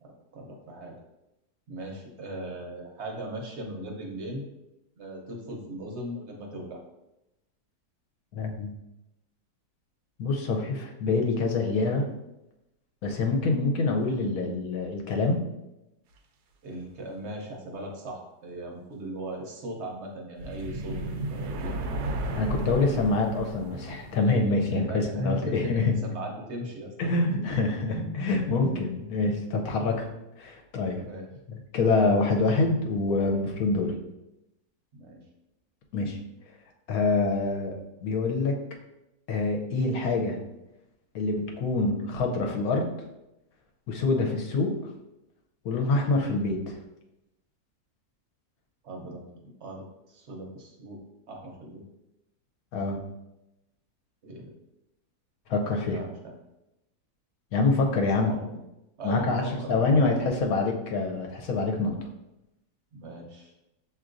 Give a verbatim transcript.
أفكر في حاجة. ماشي، أه حاجة ماشية من غير رجلين، أه تدخل في الأذن من غير ما توجع. بص، هو في في بالي كذا إجابة، بس ممكن ممكن أقول ال ال الكلام. الك... ماشي، هحسبها لك صح. هي المفروض اللي هو الصوت عامة، يعني أي صوت آه، بيطلع. أنا كنت أقول السماعات أصلا، بس تمام ماشي يعني، كويس إن أنا قلت إيه. السماعات بتمشي يا اسطى. ممكن ماشي، طب اتحركها. طيب، ماشي. كده واحد واحد، والمفروض دوري. ماشي. ماشي. آه بيقول لك، آه إيه الحاجة اللي بتكون خضرة في الأرض، وسودة في السوق، ولونها أحمر في البيت؟ خضرة في الأرض، سودا في السوق، أحمر في البيت. اه، إيه ده؟ فكر فيها. لا مش عارف. يا عم فكر يا عم. صعبة دي. معاك أنا عشر بفكر ثواني بفكر. وهيتحسب عليك، آه، هيتحسب عليك نقطة. ماشي.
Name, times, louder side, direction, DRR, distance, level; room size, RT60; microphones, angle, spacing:
voice 1, 0.0-1.0 1.7-4.5 5.0-6.8 16.6-21.0 21.3-22.0 24.8-27.6 27.9-28.2 29.8-30.0 30.9-31.3 34.9-35.2 48.8-51.0 51.3-51.8 54.2-54.5 55.9-56.4 58.2-58.6 59.0-60.5 62.9-63.5, right 1 dB, 55° right, 1 dB, 1.0 m, -38 dB
voice 2, 8.3-8.7 10.2-12.1 13.0-15.4 22.4-26.0 27.0-30.1 30.4-31.0 31.5-34.0 35.9-36.2 36.9-37.8 38.0-38.6 39.3-40.4 41.1-42.9 43.9-44.8 45.6-46.8 52.7-53.0 55.5-56.0 57.5-58.3 59.0-62.0, left 3 dB, 70° left, 2 dB, 1.1 m, -26 dB
blast Mining, 20.4-24.4, right 1 dB, 85° right, 1.2 m, -33 dB
7.0 x 2.9 x 2.5 m, 0.92 s
omnidirectional pair, 1.7 m